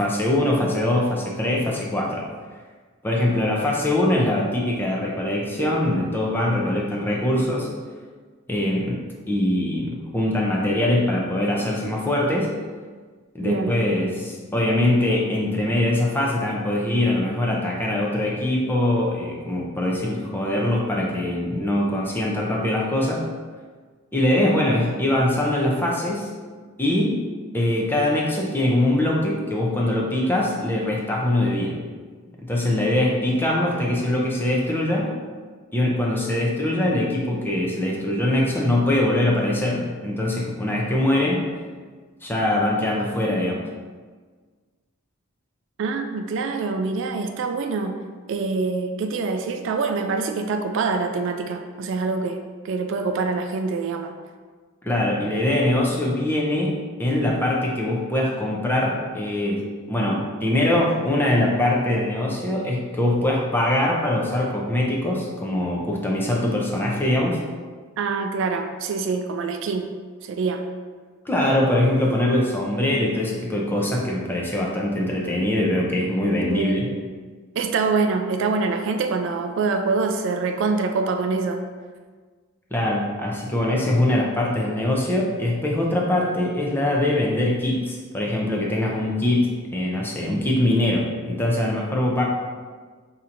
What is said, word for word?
Fase uno, fase dos, fase tres, fase cuatro. Por ejemplo, la fase uno es la típica de recolección, donde todos van, recolectan recursos eh, y juntan materiales para poder hacerse más fuertes. Después, obviamente, entre medio de esa fase también podés ir a lo mejor a atacar a otro equipo, eh, como por decir, joderlos para que no consigan tan rápido las cosas. Y la idea es, bueno, ir avanzando en las fases y Eh, cada nexo tiene como un bloque que vos cuando lo picas le restás uno de vida. Entonces la idea es picarlo hasta que ese bloque se destruya, y cuando se destruya el equipo que se le destruyó el nexo no puede volver a aparecer. Entonces una vez que muere ya van quedando fuera, digamos. Ah, claro, mirá, está bueno. Eh, ¿qué te iba a decir? Está bueno, me parece que está copada la temática. O sea, es algo que, que le puede copar a la gente, digamos. Claro, y la idea de negocio viene en la parte que vos puedas comprar. Eh, bueno, primero, una de las partes del negocio es que vos puedas pagar para usar cosméticos, como customizar tu personaje, digamos. Ah, claro, sí, sí, como la skin, sería. Claro, por ejemplo, ponerle un sombrero y todo ese tipo de cosas que me pareció bastante entretenido y veo que es muy vendible. Está bueno, está bueno. La gente cuando juega juegos se recontra copa con eso. Claro, así que bueno, esa es una de las partes del negocio. Y después otra parte es la de vender kits. Por ejemplo, que tengas un kit, eh, no sé, un kit minero. Entonces a lo mejor vos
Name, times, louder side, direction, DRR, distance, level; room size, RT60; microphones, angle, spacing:
voice 1, 0.0-2.2 3.0-7.7 8.5-9.0 9.3-12.5 13.3-23.2 24.1-26.3 26.8-27.2 27.5-31.8 32.5-35.1 35.7-41.4 42.2-43.6 54.8-56.7 57.0-59.6 59.9-67.4 71.3-76.9 82.7-92.2, left 1 dB, 10° left, -2 dB, 0.5 m, -22 dB
voice 2, 13.4-13.8 45.8-48.0 48.3-52.4 52.6-54.1 68.0-69.9 70.2-70.6 76.5-77.0 77.6-81.6, right 4 dB, 60° right, 6 dB, 0.3 m, -25 dB
5.6 x 2.8 x 2.5 m, 1.5 s
head